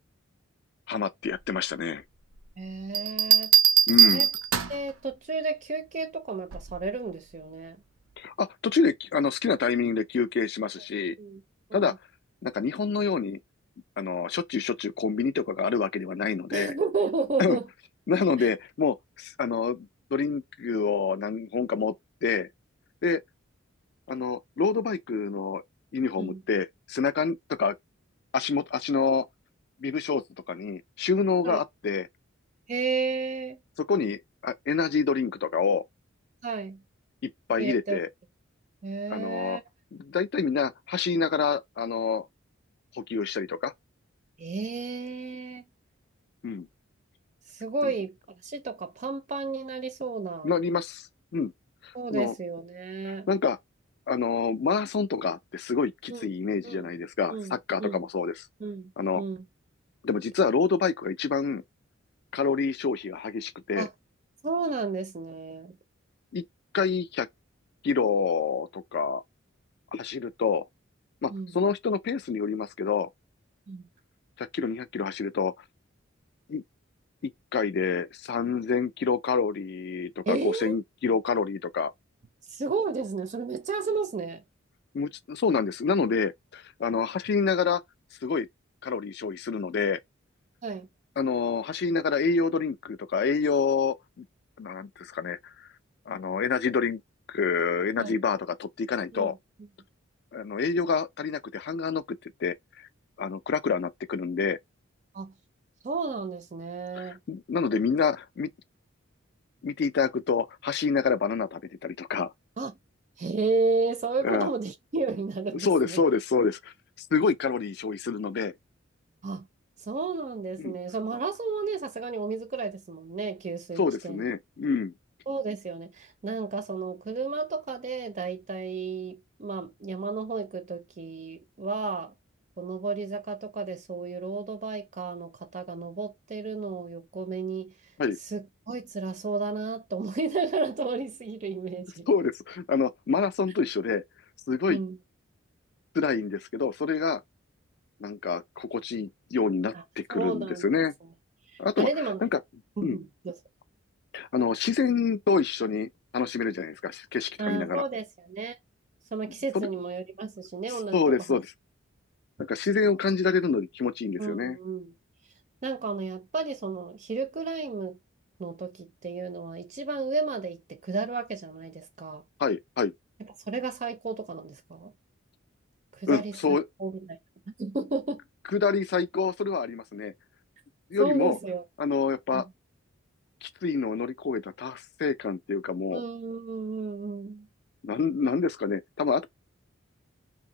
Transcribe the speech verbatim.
ハマってやってましたね。へえ。それっうん。て途中で休憩とかもやっぱされるんですよね。あ、途中で、あの、好きなタイミングで休憩しますし、うん。ただ、うん。なんか日本のように、あの、しょっちゅうしょっちゅうコンビニとかがあるわけではないので、なので、もう、あの、ドリンクを何本か持って、で、あの、ロードバイクのユニフォームっうん。て、背中とか足元、足のビブショーツとかに収納があはい。って、へえ。そこにあエナジードリンクとかをはい。いっぱい入入れておく。れて、へあの、え。だいたいみんな走りながら、あの、補給をしたりとか、ええ。うん、すごい足とかパンパンになりそうな。なります。うん。そうでの、すよね。なんか、あの、マラソンとかってすごいきつうん。いイメージじゃないですか。うん。サッカーとかもうん。そうです。うん。あの、うん。でも実はロードバイクが一番カロリー消費が激しくて、あ、そうなんですね。いっかいひゃっキロとか走ると、まあ、そうん。の人のペースによりますけど、うん。ひゃっキロ、にひゃっキロ走ると、いいっかいでさんぜんキロカロリーとかごせんええ。キロカロリーとか、すごいですね。それめっちゃ痩せますね。むちそうなんです。なので、あの、走りながらすごいカロリー消費するので、はい。あの、走りながら栄養ドリンクとか栄養、なんですかね、あの、エナジードリンク、エナジーはい。バーとか取っていかないうん。と、うん。あの、栄養が足りなくてハンガーノックって言って、あの、クラクラになってくるんで、あ、そうなんですね。なのでみんな、み、見ていただくと、走りながらバナナ食べてたりとか、あ、へえ、そういうこともできるようになるんうん、そうです、そうですね。です、そうです。すごいカロリー消費するので、あ、そうなんですうん、ね。そう、マラソンはね、さすがにお水くらいですもんね、給そう水しても。ですね。うん、そうですよね。なんかその車とかでだいたい、まあ山の方行くときは、こう上り坂とかでそういうロードバイカーの方が登ってるのを横目に、はい。すっごい辛そうだなと思いながら通り過ぎるイメージ。そうです。あの、マラソンと一緒で、すごいうん。辛いんですけど、それが、なんか、心地いいようになっあ、てくるんでそうなんすよね。ですね。あとは、あれでも、なんか、うん、うん、どうぞ。あの、自然と一緒に楽しめるじゃないですか。景色とか見なあ、がら。そうですよね。その季それ、節にもよりますしね、同じそうです、そうとこ走る。です。なんか自然を感じられるので気持ちいいんでうんすよね。うん。なんかあの、やっぱりそのヒルクライムの時っていうのは一番上まで行って下るわけじゃないですか。はい、はい。やっぱそれが最高とかなんですか？うん、下り最そう、高みたいな。下り最高、それはありますね。よりそうでも、すよ。あの、やっぱ、うんきついのを乗り越えた達成感っていうかうもんうんうんうん。う、なん、なんですかね。多分、あ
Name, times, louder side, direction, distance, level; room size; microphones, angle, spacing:
voice 1, 0.9-2.0 3.9-4.3 8.2-11.1 11.7-11.9 12.4-13.4 14.0-16.7 17.4-17.6 18.1-21.9 22.2-22.5 23.0-23.2 24.1-25.6 25.9-27.7 28.3-29.2 29.8-30.2 30.5-32.1 33.9-35.8 37.5-38.1 39.1-39.6 39.9-42.3 42.9-43.7 46.4-46.7 47.8-47.9 50.4-51.0 51.3-51.5 51.8-52.3 53.3-53.6 54.1-58.4 59.0-59.2 60.0-61.6 62.3-63.9 66.3-66.4 66.7-67.3 67.8-69.2 69.9-70.6 71.2-73.1 74.4-75.5 76.5-76.6 77.2-81.9 84.9-87.8 88.2-88.5 88.8-90.0 91.2-94.2 94.6-95.4 96.1-97.0 97.3-99.3 100.3-102.0 102.4-102.9 103.2-104.6 107.0-108.5 109.6-112.3 114.2-114.5 115.6-116.7 117.0-118.5 120.6-120.8 123.8-124.9 138.0-138.2 142.1-144.0 144.5-144.8 145.9-147.2 148.0-149.7 150.1-150.9 151.6-151.9 152.2-152.4 152.8-153.0 154.1-155.9 156.1-157.8 159.5-159.7 160.9-161.5 162.5-164.6 172.4-172.9 176.1-176.6 178.5-180.1 180.9-181.4 181.8-182.4 183.4-186.0 187.8-189.3, left 5 dB, 50° left, 0.3 m, -27 dB
voice 2, 2.6-3.5 4.0-4.3 4.7-7.8 11.2-11.4 11.7-11.9 16.5-17.7 18.4-18.5 26.2-26.4 31.4-31.6 32.7-33.6 36.4-36.8 37.6-38.0 38.8-39.6 44.4-45.6 47.5-48.1 48.4-50.5 51.9-53.3 56.1-56.3 56.6-56.9 57.3-57.5 57.8-58.0 58.6-59.4 63.8-63.9 64.4-65.8 71.3-71.6 73.7-73.8 80.3-80.8 82.5-84.4 90.6-90.9 98.0-98.2 99.1-99.4 105.1-105.3 105.8-107.2 112.6-112.8 113.2-116.0 119.2-119.5 119.8-124.3 125.3-132.1 132.6-137.7 138.3-142.1 144.7-145.0 149.7-149.8 150.1-150.7 151.5-152.2 152.8-153.3 157.4-158.6 159.1-161.0 161.3-161.4 164.2-164.9 165.6-168.0 168.4-172.2 173.5-174.9 175.9-177.2 177.6-178.2 181.0-181.6 182.3-182.4 185.9-187.5, right 4 dB, 35° right, 0.4 m, -32 dB
Bell, 2.9-4.9 6.5-6.8, right 9 dB, 85° right, 0.5 m, -20 dB
2.8 x 2.7 x 2.7 m
head